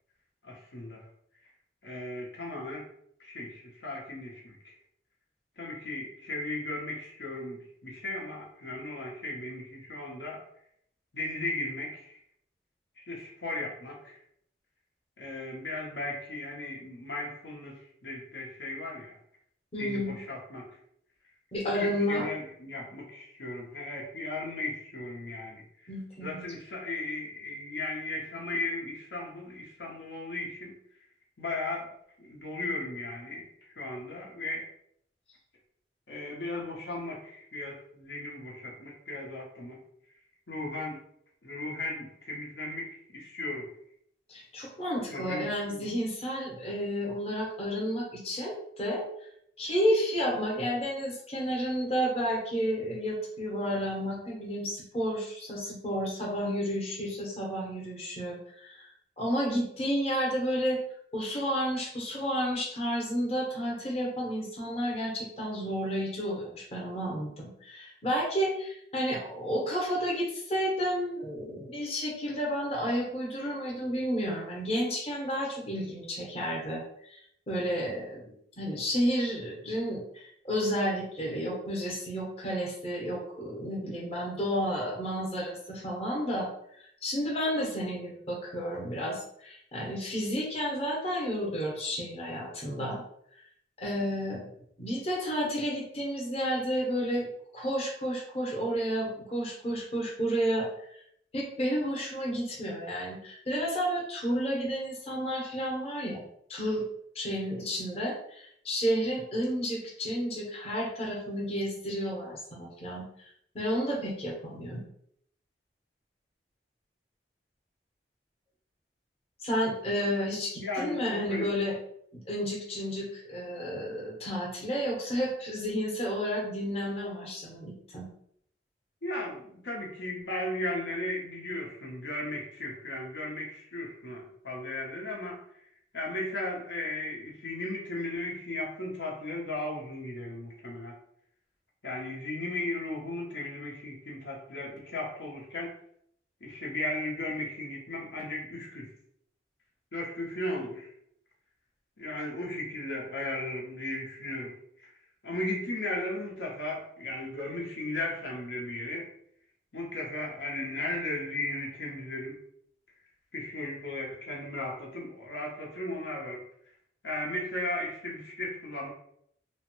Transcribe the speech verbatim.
aslında. Ee, tamamen şey işte sakinleşmek. Tabii ki çevreyi görmek istiyorum bir şey ama önemli olan şey benim için şu anda denize girmek, işte spor yapmak, ee, biraz belki yani mindfulness dedikleri şey var ya, zihni Hmm, boşaltmak. bir Bu tip arınma. şeyler yapmak istiyorum. Evet, bir arınma istiyorum yani. Evet, Zaten evet. İsta- e, e, e, yani yaşama yerim İstanbul, İstanbul olduğu için bayağı doluyorum yani şu anda ve e, biraz boşalmak, biraz zihnimi boşaltmak, biraz rahatlamak, ruhen ruhen temizlenmek istiyorum. Çok mantıklı. Çünkü Yani zihinsel e, olarak arınmak için de keyif yapmak. Yani deniz kenarında belki yatıp yuvarlanmak, ne bileyim sporsa spor, sabah yürüyüşüyse sabah yürüyüşü. Ama gittiğin yerde böyle o su varmış, bu su varmış tarzında tatil yapan insanlar gerçekten zorlayıcı oluyormuş. Ben onu anladım. Belki hani o kafada gitseydim bir şekilde ben de ayak uydurur muydum bilmiyorum. Hani gençken daha çok ilgimi çekerdi. Böyle hani şehrin özellikleri yok, müzesi yok, kalesi yok, ne bileyim ben, doğa manzarası falan da şimdi ben de senin gibi bakıyorum biraz. Yani fiziken zaten yoruluyoruz şehir hayatında. Ee, Bir de tatile gittiğimiz yerde böyle koş koş koş oraya, koş koş koş buraya pek benim hoşuma gitmiyor yani. Bir de mesela böyle turla giden insanlar falan var ya, tur şeyinin içinde şehrin ıncık cıncık her tarafını gezdiriyorlar sana falan. Ben onu da pek yapamıyorum. Sen e, hiç gittin mi yani hani tabii böyle ıncık cıncık e, tatile, yoksa hep zihinsel olarak dinlenme amaçlı mı gittin? ya tabii ki bazı yerlere gidiyorsun görmek için falan görmek istiyorsun fazla yerleri ama ya mesela e, zihnimi temizlemek için yaptığım tatillere daha uzun giderim muhtemelen. Yani zihnimi, ruhumu temizlemek için gittiğim tatiller iki hafta olurken işte bir yerleri görmek için gitmem ancak üç gün, dört gün falan olur. Yani o şekilde ayarlarım diye düşünüyorum. Ama gittiğim yerlerde mutlaka yani görmek için gidersem bile bir yere mutlaka hani nerede zihnimi temizlerim, psikolojik olarak kendimi rahatlatırım, rahatlatırım ona yaparım. Yani mesela işte bisiklet kullanmak,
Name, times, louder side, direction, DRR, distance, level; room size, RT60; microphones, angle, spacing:
voice 1, 0.4-1.0 1.8-2.9 3.2-4.7 5.6-10.4 11.1-12.2 13.0-14.2 15.2-19.2 19.8-20.7 21.6-25.6 26.2-30.7 31.4-31.9 32.2-34.7 36.1-39.8 40.5-41.0 41.4-43.7 45.1-45.9 120.6-121.5 129.0-135.4 135.9-141.0 141.8-145.7 146.4-148.9 149.9-150.9 152.0-154.5 154.8-154.9 155.2-159.1 159.7-162.4 163.3-166.4 167.0-168.9, left 2 dB, 85° left, -2 dB, 0.8 m, -36 dB
voice 2, 19.7-20.1 21.5-22.3 25.9-26.4 44.3-49.1 49.6-58.9 59.2-60.8 61.1-77.2 77.5-86.5 86.8-93.0 93.8-94.5 94.8-97.3 97.5-100.7 100.9-101.0 101.3-106.2 106.5-106.8 107.1-113.3 113.5-114.9 119.4-121.8 122.3-128.1, equal, 35° left, -2 dB, 0.8 m, -31 dB
3.1 x 2.1 x 3.0 m, 0.69 s
head